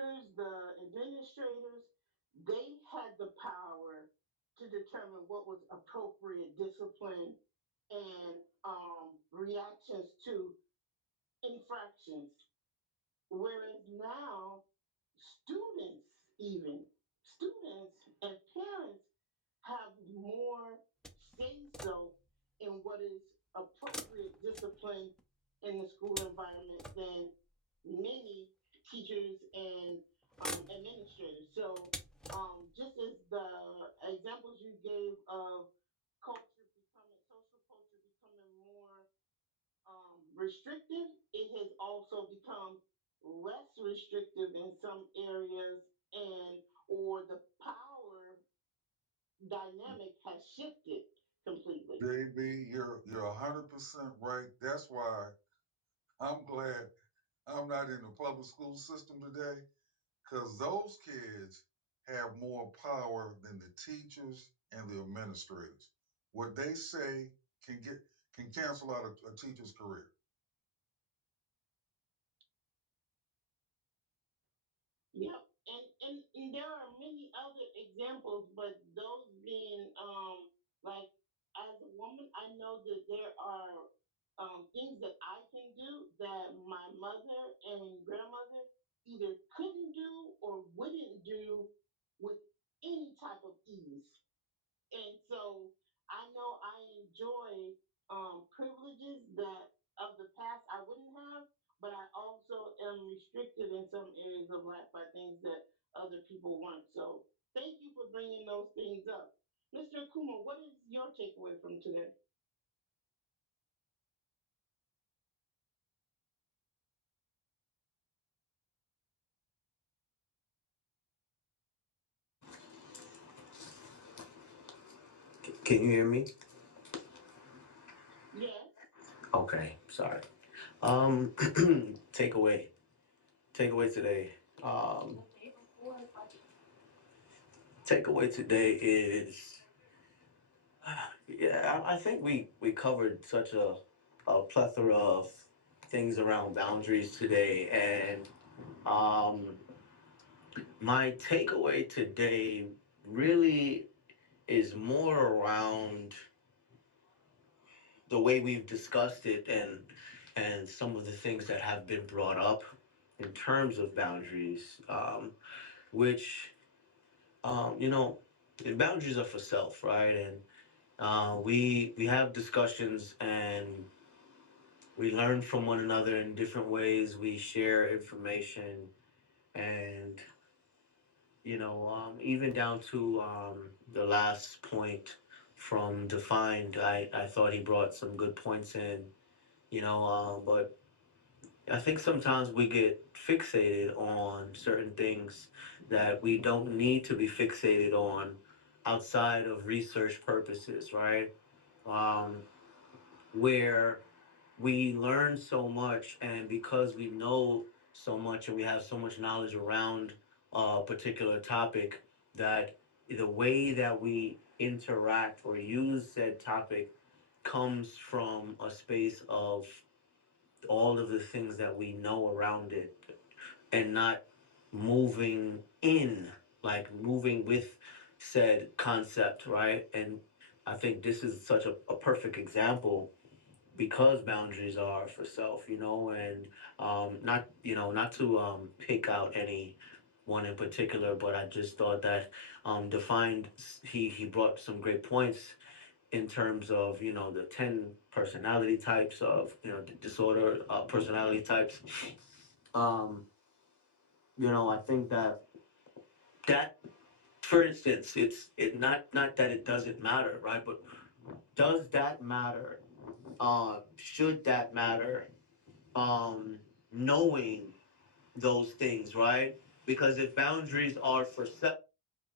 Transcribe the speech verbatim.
the administrators, they had the power to determine what was appropriate discipline and um, reactions to infractions. Whereas now, students even, students and parents have more say-so in what is appropriate discipline in the school environment than many teachers and um, administrators. So um, just as the examples you gave of culture becoming, social culture becoming more um, restrictive, it has also become less restrictive in some areas, and or the power dynamic has shifted completely. J B, you're you're a hundred percent right. That's why I'm glad I'm not in the public school system today, because those kids have more power than the teachers and the administrators. What they say can get can cancel out a, a teacher's career. Yep, and, and and there are many other examples, but those being um like, as a woman, I know that there are um, things that I can do that my mother and grandmother either couldn't do or wouldn't do with any type of ease. And so I know I enjoy um, privileges that of the past I wouldn't have, but I also am restricted in some areas of life by things that other people weren't. So thank you for bringing those things up. Mister Akuma, what is your takeaway from today? Can you hear me? Yes. Okay, sorry. Um, takeaway. Takeaway today. Um, takeaway today is, yeah, I, I think we, we covered such a, a plethora of things around boundaries today. And um, my takeaway today really is more around the way we've discussed it and and some of the things that have been brought up in terms of boundaries, um, which, um, you know, boundaries are for self, right? And uh, we we have discussions and we learn from one another in different ways. We share information and, you know, um, even down to um, the last point from Defined, I, I thought he brought some good points in, you know, uh, but I think sometimes we get fixated on certain things that we don't need to be fixated on outside of research purposes, right? Um, where we learn so much, and because we know so much and we have so much knowledge around a particular topic, that the way that we interact or use said topic comes from a space of all of the things that we know around it, and not moving in, like moving with said concept, right? And I think this is such a, a perfect example, because boundaries are for self, you know, and um, not, you know, not to um, pick out any one in particular, but I just thought that um, Defined, he, he brought some great points in terms of, you know, the ten personality types of, you know, disorder uh, personality types. Um, you know, I think that that, for instance, it's it not not that it doesn't matter, right? But does that matter? Uh, should that matter? Um, knowing those things, right? Because if boundaries are for self,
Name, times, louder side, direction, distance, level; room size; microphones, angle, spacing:
voice 1, 0.0-1.8 2.3-4.0 4.6-7.4 7.9-10.5 11.4-12.3 13.3-14.6 15.2-16.0 16.4-16.9 17.2-19.0 19.6-20.8 21.2-22.1 22.6-23.2 23.5-25.1 25.6-27.3 27.8-28.5 28.8-30.0 30.4-31.9 32.3-35.6 36.2-36.4 36.9-37.4 37.7-37.8 38.2-39.0 39.9-42.8 43.2-45.8 46.1-46.6 46.9-48.4 49.4-51.0 51.5-52.0 75.1-80.5 80.8-81.1 81.5-83.9 84.4-88.6 89.1-91.7 92.2-92.4 92.8-94.0 94.9-95.7 96.1-97.7 98.1-99.7 100.0-101.4 101.8-105.6 105.9-107.2 107.5-109.3 109.7-112.1 128.3-128.7, right 4 dB, 50° right, 1.5 m, -44 dB
sound 1, 21.0-22.3 23.8-25.2 25.8-27.4 28.3-28.4 29.5-29.9 30.2-32.9 33.6-33.7 34.0-34.1, left 1 dB, ahead, 0.3 m, -48 dB
voice 2, 52.0-55.3 56.2-56.9 57.5-59.6 60.2-61.6 62.1-65.7 66.3-67.3 67.6-68.0 68.4-70.1, right 4 dB, 85° right, 1.3 m, -41 dB
voice 3, 122.4-128.4 129.0-132.7 133.5-134.3 134.6-135.5 135.8-136.4 137.3-137.4 137.8-139.6 140.8-143.8 144.2-145.4 145.9-152.7 153.0-153.8 154.5-156.3 157.7-157.8 158.1-162.7 163.2-166.5 167.4-168.1 168.6-170.6 171.0-173.9 174.9-178.9 179.5-180.3 181.4-189.1 189.7-190.6 191.7-198.3 198.8-201.3 201.8-204.0 204.6-207.6 207.9-210.1 210.5-211.9 212.3-212.7 213.1-214.3 214.6-216.8 217.4-219.8 220.6-222.9 223.4-224.2 224.7-226.4 226.6-233.1 233.7-240.0 240.3-252.5 252.7-253.2 254.4-255.3 256.5-256.7 257.4-265.3 265.9-266.6 266.9-267.7 268.3-269.5 269.8-271.7, left 5 dB, 35° left, 1.3 m, -32 dB
5.2 x 2.7 x 2.4 m
wide cardioid pair, 170°, 49 cm